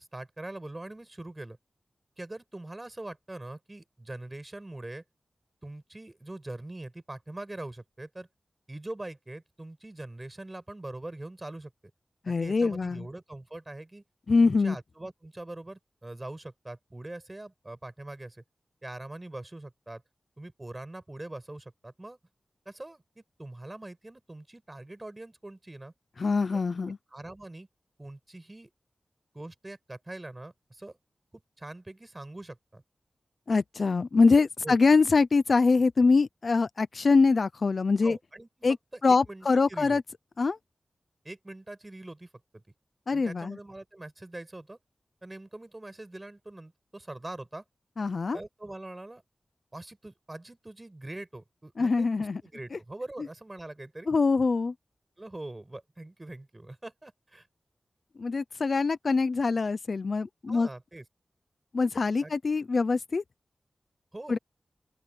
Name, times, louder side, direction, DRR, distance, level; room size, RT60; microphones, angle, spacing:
voice 1, 0.0-1.6 2.2-5.0 5.6-8.3 8.7-11.7 12.3-14.0 14.4-18.4 18.8-20.0 20.4-22.2 22.6-23.0 23.4-25.9 26.5-27.7 28.0-28.7 29.3-31.0 31.6-32.8 34.6-34.8 38.0-40.0 41.2-42.6 43.1-44.8 45.2-47.6 48.3-49.2 49.7-54.1 55.2-57.5 60.5-61.0 62.2-62.3 64.1-64.4, right 2 dB, 30° right, 6.3 m, -43 dB
voice 2, 12.3-13.0 14.3-14.8 26.2-27.0 33.5-38.2 38.6-38.8 39.0-40.0 40.4-40.6 43.1-43.6 48.0-48.4 51.8-52.4 52.7-52.8 54.1-54.7 58.2-60.7 61.7-63.2 64.3-64.4, left 4 dB, 65° left, 0.7 m, -24 dB
open air
cardioid pair, 55°, 0 cm